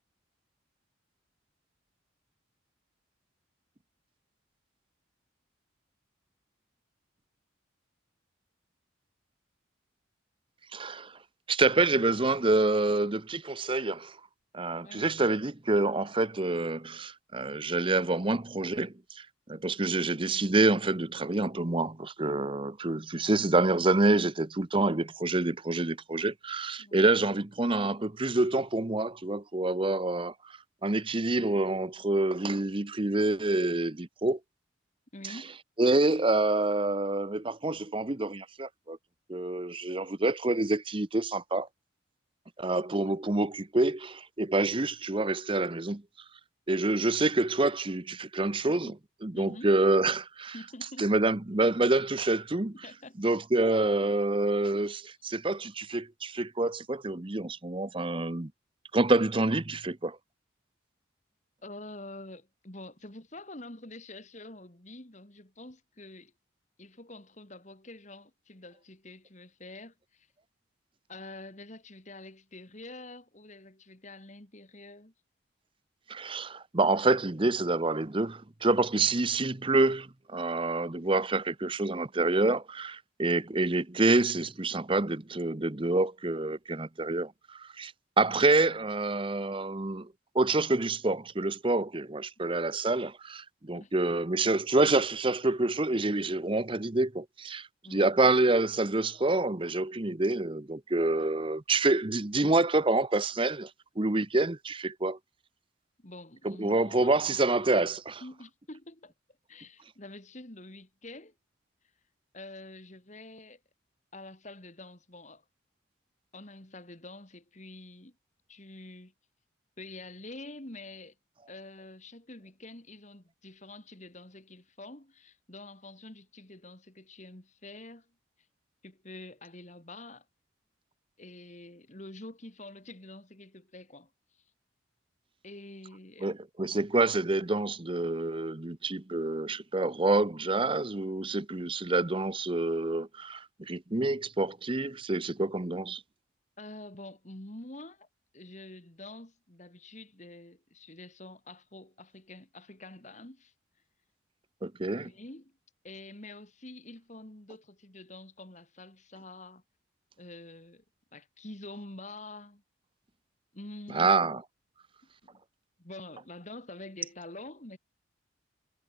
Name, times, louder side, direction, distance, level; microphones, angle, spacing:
voice 1, 10.7-11.2 11.5-14.2 14.5-34.4 35.2-35.3 35.8-39.0 39.3-41.7 42.6-46.0 46.7-48.9 49.2-50.5 51.0-52.7 53.2-58.5 58.9-60.2 76.1-90.1 90.3-103.7 104.0-105.2 106.4-108.2 136.2-146.0 154.6-155.1 163.9-164.4, right 2 dB, 25° right, 0.8 m, -27 dB
voice 2, 26.8-27.2 35.1-35.6 42.9-43.0 48.6-49.0 49.3-49.7 50.5-51.1 52.8-53.2 61.6-66.3 66.8-70.3 71.1-75.1 88.2-88.5 93.7-94.2 97.8-98.3 106.0-107.2 108.2-109.1 109.5-111.3 112.3-113.6 114.1-115.4 116.3-118.2 118.5-119.1 119.8-121.1 121.5-128.1 128.8-130.3 131.2-134.1 135.4-136.3 146.6-148.1 148.3-153.5 155.0-155.5 155.8-159.6 160.2-160.8 161.1-162.6 163.5-164.3 165.3-165.4 165.8-167.8, left 2 dB, 35° left, 2.5 m, -47 dB
head